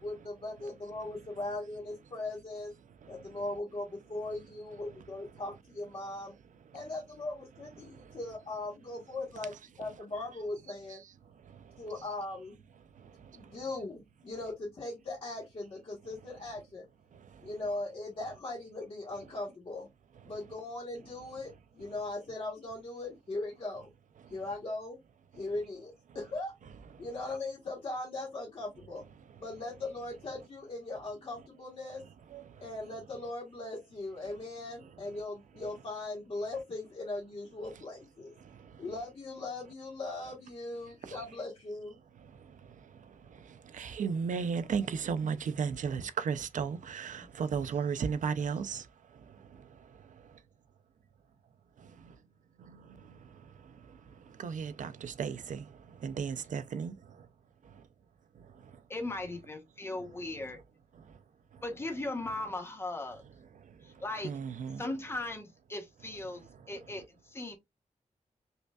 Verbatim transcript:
with the let the Lord will surround you in His presence, that the Lord will go before you when you go to talk to your mom, and that the Lord will strengthen you to um, go forth, like Pastor Barbara was saying, to um, do, you know, to take the action, the consistent action. You know, it, that might even be uncomfortable, but go on and do it. You know, I said I was going to do it. Here it goes. Here I go. Here it is. You know what I mean? Sometimes that's uncomfortable. But let the Lord touch you in your uncomfortableness, and let the Lord bless you. Amen. And you'll you'll find blessings in unusual places. Love you, love you, love you. God bless you. Amen. Thank you so much, Evangelist Crystal, for those words. Anybody else? Go ahead, Doctor Stacy, and then Stephanie. It might even feel weird, but give your mom a hug. Like, mm-hmm. sometimes it feels, it, it seems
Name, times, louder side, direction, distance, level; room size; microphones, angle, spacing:
voice 1, 0.0-2.7 3.1-6.3 6.7-11.0 11.8-12.6 13.3-16.8 17.4-19.9 20.2-23.9 24.3-25.0 25.3-26.5 27.0-29.0 29.4-32.0 32.6-38.3 38.8-42.0, left 2 dB, 45° left, 1.0 m, -39 dB
voice 2, 7.8-8.2 10.9-11.0 11.4-11.9 12.9-13.6 17.1-17.5 24.2-24.4 27.0-27.1 32.3-32.7 38.4-38.8 41.0-41.2 42.2-50.4 52.6-57.3 57.6-57.9 58.4-58.8 61.1-61.2 61.5-61.6 63.6-64.8, right 6 dB, 80° right, 0.4 m, -37 dB
voice 3, 58.9-60.6 61.6-63.2 63.8-64.4 64.8-67.6, left 2 dB, 20° left, 0.8 m, -38 dB
5.1 x 2.3 x 2.2 m
wide cardioid pair, 160°, 13 cm